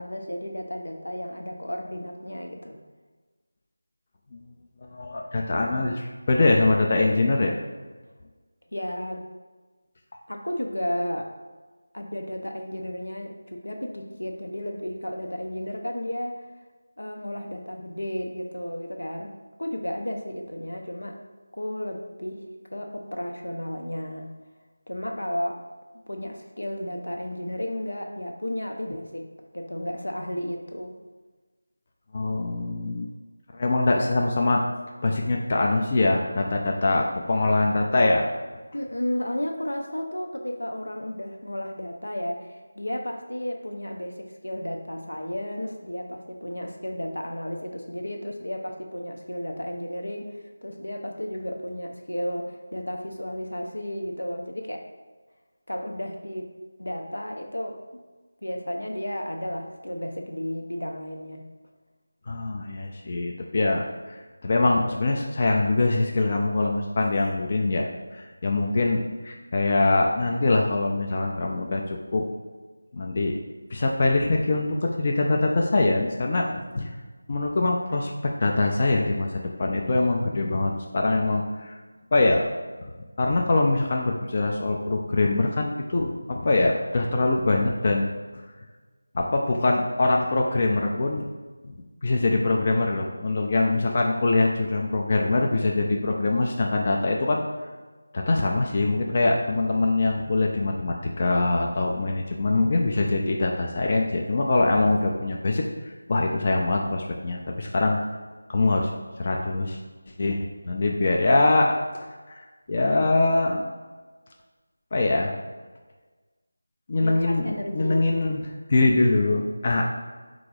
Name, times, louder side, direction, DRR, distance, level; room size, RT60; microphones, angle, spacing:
voice 1, 0.0-2.8 8.7-9.2 10.3-11.3 11.9-16.4 17.0-19.3 19.6-21.2 21.5-22.5 22.7-24.3 24.9-25.6 26.1-29.3 29.5-31.0 38.7-54.9 55.7-56.5 56.8-58.0 58.4-61.5 117.0-118.1, left 1 dB, 85° left, 3 dB, 0.6 m, -33 dB
voice 2, 4.8-7.6 32.1-33.1 33.5-34.6 35.0-38.3 62.3-63.8 64.1-64.2 64.4-67.8 68.1-72.3 72.9-73.4 73.7-76.9 77.3-81.7 82.1-82.4 82.8-82.9 83.2-88.1 89.1-91.3 91.6-91.7 92.0-97.4 98.1-105.6 106.1-108.0 108.5-108.9 109.2-109.8 110.2-110.4 110.7-111.8 112.4-113.6 114.9-115.3 116.9-119.8, left 2 dB, 35° left, 1 dB, 0.4 m, -23 dB
3.8 x 2.6 x 4.7 m, 1.3 s
figure-of-eight pair, 165°, 0 cm